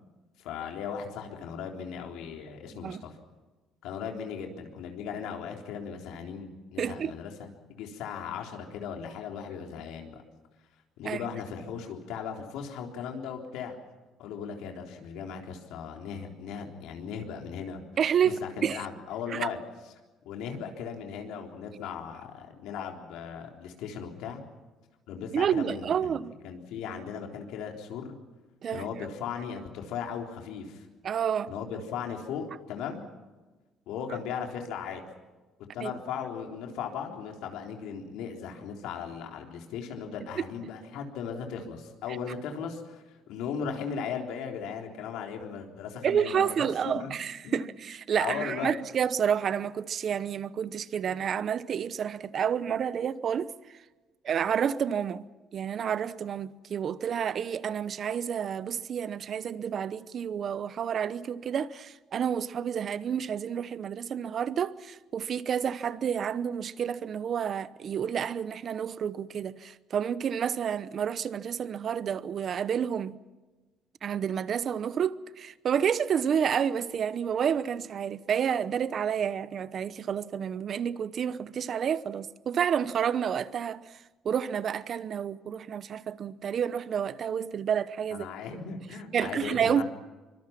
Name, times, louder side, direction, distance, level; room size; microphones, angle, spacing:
voice 1, 0.4-3.1 3.8-10.2 11.0-13.8 14.2-17.8 18.2-19.6 20.3-24.4 25.1-26.2 26.4-28.2 28.7-30.9 31.5-33.0 33.9-35.0 35.7-46.6 46.8-47.1 47.4-47.7 48.2-48.8 88.1-89.8, left 7 dB, 85° left, 3.7 m, -37 dB
voice 2, 6.8-7.1 11.0-11.2 18.0-18.8 19.3-19.5 25.3-26.3 28.6-28.9 31.0-31.5 35.8-35.9 40.4-40.5 46.0-53.5 54.2-55.3 55.5-73.2 74.0-83.8 84.2-88.3 89.1-89.8, right 8 dB, 45° right, 0.8 m, -29 dB
24.5 x 24.0 x 5.9 m
cardioid pair, 135°, 0 cm